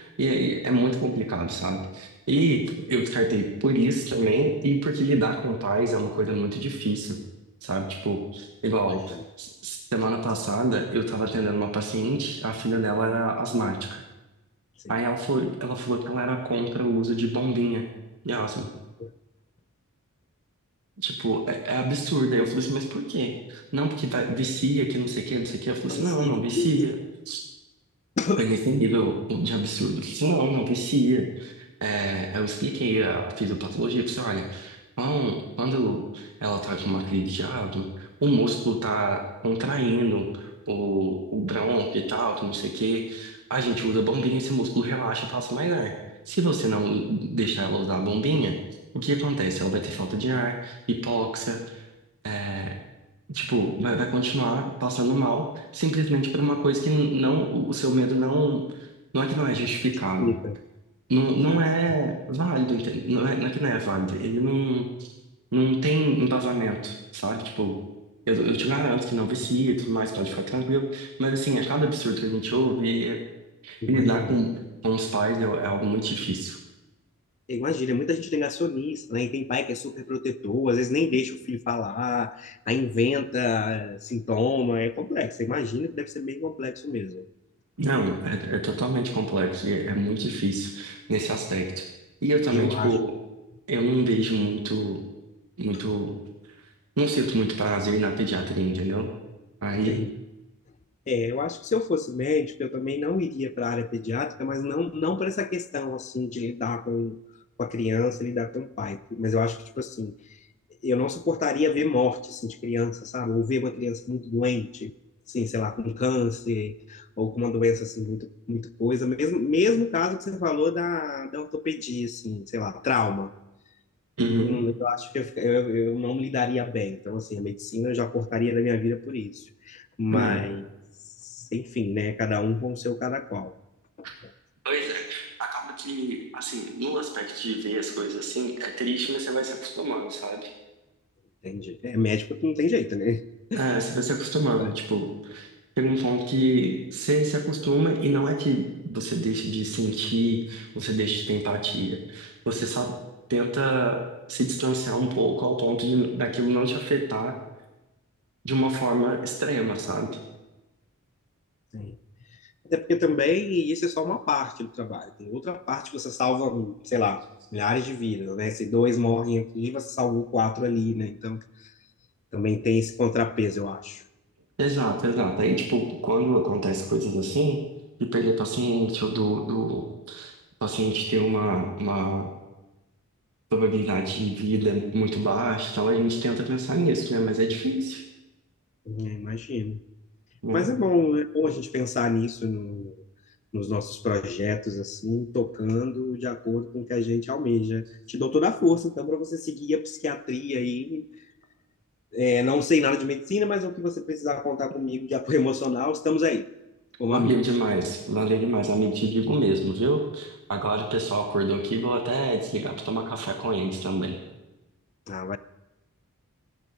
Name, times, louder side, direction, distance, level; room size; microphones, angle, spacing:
voice 1, 0.0-7.2 7.6-14.0 14.9-17.8 18.2-18.7 21.0-26.9 27.3-27.4 28.4-45.9 46.3-48.5 48.9-51.8 52.2-52.7 53.3-58.9 59.1-60.3 61.1-64.9 65.5-67.8 68.3-73.2 73.6-74.5 74.8-76.6 87.8-91.9 92.2-93.1 93.7-95.0 95.6-96.1 97.0-99.1 99.6-100.0 124.2-124.6 130.1-130.4 134.0-134.1 134.6-140.5 143.5-145.5 145.8-152.9 153.3-154.0 154.3-157.3 158.4-160.1 174.6-177.6 178.0-179.8 180.1-180.3 180.6-182.3 183.5-188.0 190.4-190.7 207.1-214.2, right 2 dB, 90° right, 1.2 m, -25 dB
voice 2, 8.9-9.2 14.8-15.0 19.0-19.1 25.9-26.9 28.2-28.4 60.2-60.6 61.5-61.6 73.8-74.4 77.5-87.2 92.5-93.0 99.7-100.1 101.1-107.2 107.6-110.2 110.8-114.9 115.3-123.3 124.4-130.6 131.2-133.5 134.0-134.1 141.4-143.2 143.5-143.6 144.6-144.7 161.7-162.0 162.7-167.2 167.5-171.4 172.3-174.0 188.9-189.8 190.5-193.0 193.5-201.1 202.1-206.5 207.0-207.4 215.1-215.4, left 4 dB, 30° left, 0.4 m, -27 dB
15.0 x 11.0 x 5.4 m
head